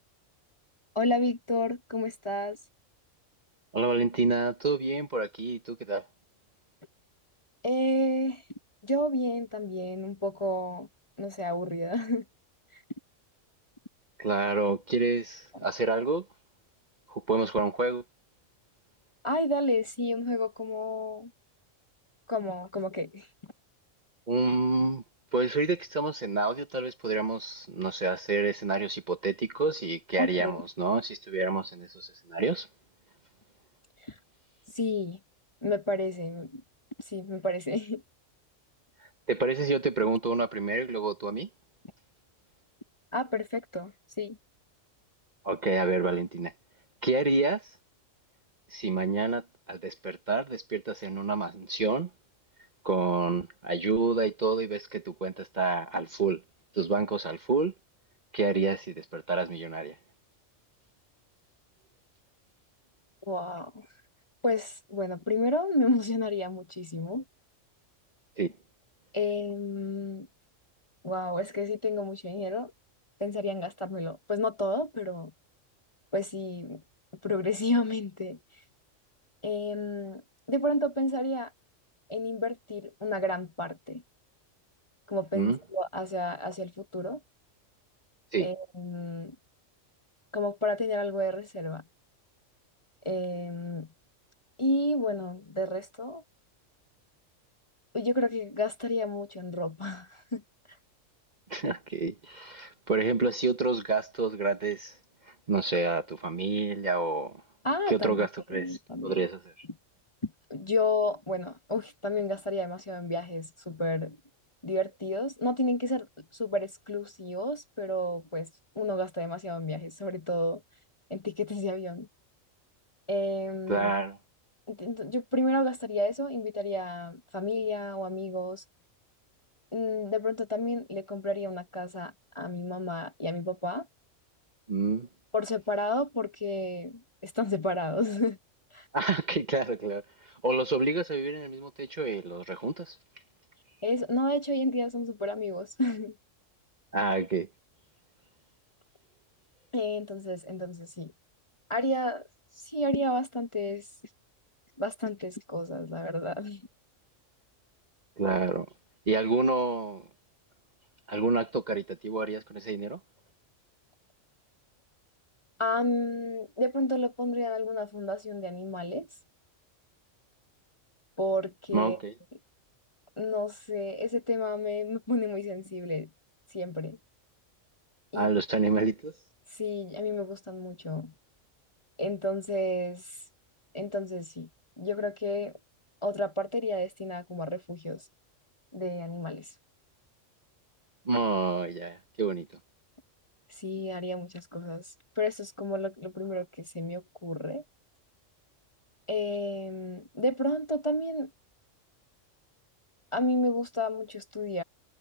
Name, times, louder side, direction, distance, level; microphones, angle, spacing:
voice 1, 0.9-2.6 7.6-8.4 8.8-10.9 11.2-12.2 19.2-21.3 22.3-23.3 30.2-30.6 34.1-34.2 34.7-35.2 35.6-36.6 37.1-38.0 43.1-43.9 44.2-44.4 63.3-63.9 64.4-67.2 69.1-70.3 71.0-72.7 73.2-75.3 76.1-76.8 77.2-78.4 79.4-80.2 80.5-81.5 82.1-84.0 85.1-87.2 88.4-89.3 90.3-91.8 93.0-93.9 94.6-96.2 97.9-100.4 107.6-109.3 110.2-114.2 114.6-118.5 118.7-120.6 121.1-122.1 123.1-123.9 124.7-128.6 129.7-133.9 135.3-138.4 138.7-138.9 143.8-146.1 149.7-151.1 151.7-152.3 152.7-153.9 154.8-156.6 165.6-169.1 171.2-172.0 173.2-176.1 176.5-177.0 178.1-178.3 179.6-181.1 182.0-183.2 183.7-184.5 184.8-185.5 186.0-188.0 188.7-189.5 193.6-194.8 195.2-197.6 199.1-201.3 203.1-204.6, left 1 dB, 25° left, 1.3 m, -31 dB
voice 2, 3.7-6.1 14.2-16.2 17.1-18.0 24.3-25.0 25.3-32.7 39.3-41.5 45.4-46.5 47.0-47.7 48.7-52.1 52.8-56.4 56.7-57.7 58.3-59.9 68.4-68.5 85.3-85.6 88.3-88.5 101.5-105.0 105.5-107.4 107.9-109.7 123.7-124.2 134.7-135.1 138.9-143.0 146.9-147.5 158.2-158.7 159.1-160.0 161.1-163.0 171.7-172.1 178.1-179.1 191.0-192.5, right 3 dB, 35° right, 1.1 m, -28 dB
omnidirectional pair, 1.3 m